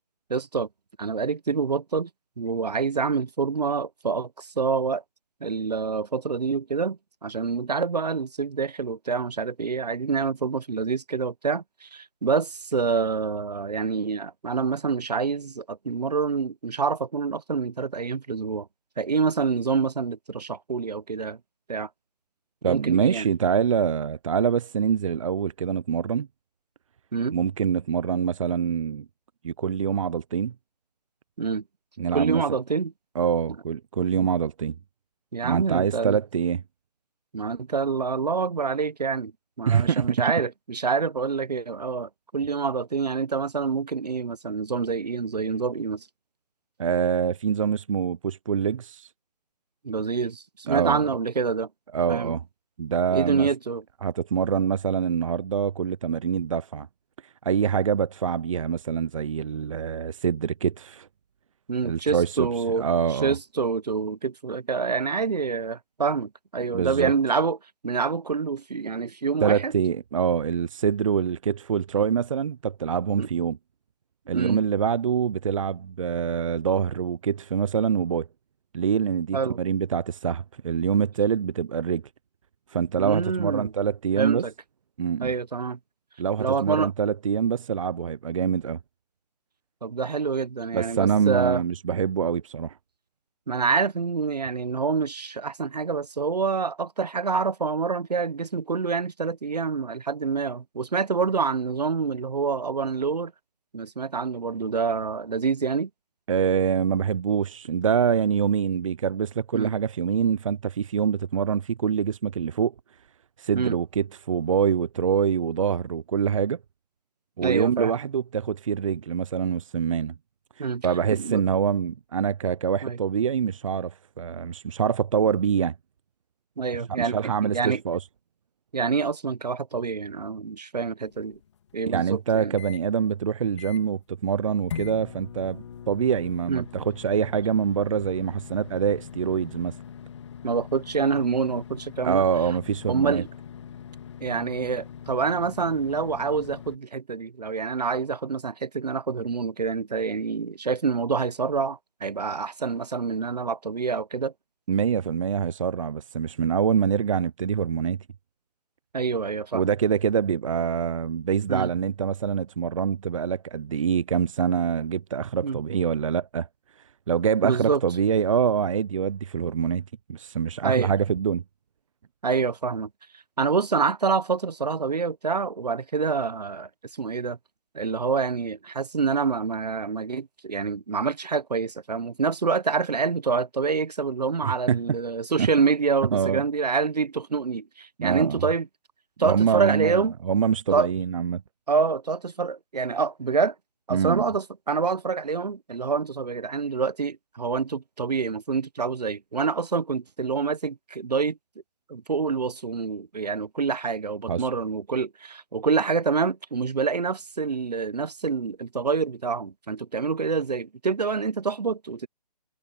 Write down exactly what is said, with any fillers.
يا اسطى، انا بقالي كتير مبطل وعايز اعمل فورمه في اقصى وقت الفتره دي وكده، عشان انت عارف بقى الصيف داخل وبتاع ومش عارف ايه، عايزين نعمل فورمه في اللذيذ كده وبتاع. بس آه، يعني انا مثلا مش عايز اتمرن، مش هعرف اتمرن اكتر من ثلاث ايام في الاسبوع. فايه مثلا النظام مثلا اللي ترشحه لي او كده بتاع؟ طب ممكن ماشي، يعني. تعالى تعالى بس ننزل الأول كده نتمرن. امم. ممكن نتمرن مثلا يكون لي يوم عضلتين. امم. نلعب كل يوم مثلا. عضلتين؟ اه، كل كل يوم عضلتين. يا ما عم انت ده انت، عايز تلات ايه؟ ما انت ال- الله اكبر عليك يعني. ما انا مش مش عارف مش عارف اقول لك ايه. اه كل يوم عضلتين يعني. انت مثلا ممكن ايه مثلا نظام زي ايه، زي نظام ايه مثلا؟ آه، في نظام اسمه بوش بول ليجز. لذيذ، سمعت عنه اه قبل كده ده. اه فاهم. اه ده ايه مس... دنيته؟ هتتمرن مثلا النهاردة كل تمارين الدفع. اي حاجة بدفع بيها مثلا زي الصدر، كتف، امم تشيست الترايسبس. اه اه وشيست وكتف يعني عادي. فاهمك، ايوه. ده يعني بالظبط. بنلعبه بنلعبه كله في يعني في يوم تلات واحد. ايه، اه الصدر والكتف والتراي مثلا انت بتلعبهم في يوم. اليوم امم. اللي بعده بتلعب آه، ظهر وكتف مثلا وباي. ليه؟ لان دي حلو. التمارين بتاعة السحب. اليوم التالت بتبقى الرجل. فانت لو هتتمرن امم. تلات ايام بس. فهمتك. م -م. ايوه تمام. لو لو هتتمرن اتمرن. تلات ايام بس العبه هيبقى جامد اوي. طب ده حلو جدا يعني، بس انا بس ما مش بحبه قوي بصراحة. ما انا عارف ان يعني ان هو مش احسن حاجه، بس هو اكتر حاجه اعرف امرن فيها الجسم كله يعني في ثلاث ايام لحد ما. وسمعت برضو عن نظام اللي هو ابر لور، سمعت عنه برضو ده، لذيذ يعني. أه، ما بحبوش ده. يعني يومين بيكربس لك كل امم. حاجة في يومين، فانت في في يوم بتتمرن فيه كل جسمك اللي فوق، صدر امم. وكتف وباي وتراي وظهر وكل حاجة. ايوه ويوم فاهم. لوحده بتاخد فيه الرجل مثلا والسمانة. امم. فبحس ب- ان هو م- انا ك... كواحد ايوه. طبيعي مش هعرف، آه، مش مش هعرف اتطور بيه يعني. مش ايوه ه- مش يعني. هلحق اعمل يعني استشفاء اصلا. يعني ايه اصلا كواحد طبيعي يعني؟ انا مش فاهم الحته دي. ايه يعني بالظبط انت يعني؟ كبني ادم بتروح الجيم وبتتمرن وكده، فانت طبيعي ما, ما امم. بتاخدش اي حاجة من بره زي محسنات اداء، ستيرويدز مثلا. ما باخدش يعني هرمون، وما باخدش الكلام ده. اه اه، مفيش هرمونات. امال يعني؟ طب انا مثلا لو عاوز اخد الحته دي، لو يعني انا عايز اخد مثلا حته ان انا اخد هرمون وكده، انت يعني شايف ان الموضوع هيسرع، هيبقى احسن مثلا من ان انا العب طبيعي او كده؟ مية في المية هيسرع، بس مش من اول ما نرجع نبتدي هرموناتي. ايوه ايوه فاهم. وده كده كده بيبقى بيزد على امم. ان انت مثلا اتمرنت بقالك قد ايه، كام سنة، جبت اخرك أمم. طبيعي ولا لأ. لو جايب اخرك بالظبط. طبيعي، اه اه عادي يودي في الهرموناتي، بس مش احلى ايوه حاجة في الدنيا. ايوه فاهمك. انا بص، انا قعدت العب فتره صراحه طبيعي وبتاع، وبعد كده اسمه ايه ده، اللي هو يعني حاسس ان انا ما ما ما جيت يعني، ما عملتش حاجه كويسه فاهم. وفي نفس الوقت عارف العيال بتوع الطبيعي يكسب اللي هم على السوشيال ميديا اه والانستجرام دي، العيال دي بتخنقني. يعني انتوا اه، طيب تقعد هم تتفرج هم عليهم؟ هم مش تقعد- طبيعيين عامة. اه تقعد تتفرج يعني، اه بجد. اصل انا بقعد امم. أتفرج، انا بقعد اتفرج عليهم اللي هو انتوا طب يا جدعان دلوقتي، هو انتوا طبيعي المفروض انتوا بتلعبوا زي، وانا اصلا كنت اللي هو ماسك دايت فوق الوصف و- يعني وكل حاجه حصل. وبتمرن وكل وكل حاجه تمام، ومش بلاقي نفس ال... نفس ال- التغير بتاعهم. فانتوا بتعملوا كده ازاي؟ بتبدا بقى ان انت تحبط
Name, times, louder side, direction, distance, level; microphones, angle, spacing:
voice 1, 0.3-0.7 1.0-2.1 2.4-5.0 5.4-18.7 19.0-21.4 21.7-21.9 22.6-23.3 27.1-27.4 31.4-31.6 32.1-32.9 34.2-34.3 35.3-36.2 37.3-39.3 39.6-46.1 49.8-51.7 52.1-52.4 53.1-53.8 61.7-67.6 67.8-69.7 73.2-73.3 74.3-74.6 79.3-79.6 83.0-83.7 84.2-84.5 85.2-85.8 86.4-86.9 89.8-91.6 93.5-103.3 103.7-105.9 109.5-109.7 113.5-113.8 117.4-117.9 120.6-121.4 122.8-123.0 126.6-127.8 128.7-131.4 131.7-132.5 136.5-136.7 140.4-142.3 142.9-143.3 144.2-154.3 158.9-159.7 161.5-161.7 165.4-165.6 167.4-167.8 170.6-170.9 172.2-177.4 177.7-188.7 189.2-190.1 190.7-190.9 191.7-193.5 193.9-201.4 201.9-212.1, right 5 dB, 75° right, 1.2 m, -27 dB
voice 2, 22.6-26.3 27.3-29.1 29.4-30.5 32.0-32.4 33.1-34.7 35.4-36.6 39.7-40.2 46.8-49.1 50.7-51.1 51.9-52.4 52.8-53.5 54.0-56.9 57.4-61.1 61.8-62.5 62.7-63.3 66.7-67.1 69.4-73.6 74.3-78.3 78.7-82.0 82.7-84.4 85.0-85.3 86.2-88.8 90.7-92.8 106.3-112.7 113.4-116.6 117.4-120.1 120.8-125.7 127.0-128.0 131.9-139.8 142.0-143.2 154.7-158.0 159.5-166.5 167.1-169.8 170.1-171.4 184.4-184.8 185.4-185.5 186.1-186.4 188.0-188.4 189.2-191.4 193.9-194.3 204.3-204.5, right 7 dB, 50° right, 0.7 m, -25 dB
sound 1, 131.1-132.8 133.3-133.4 133.6-134.0 134.7-146.8, left 8 dB, 45° left, 2.5 m, -42 dB
figure-of-eight pair, 150°, 21 cm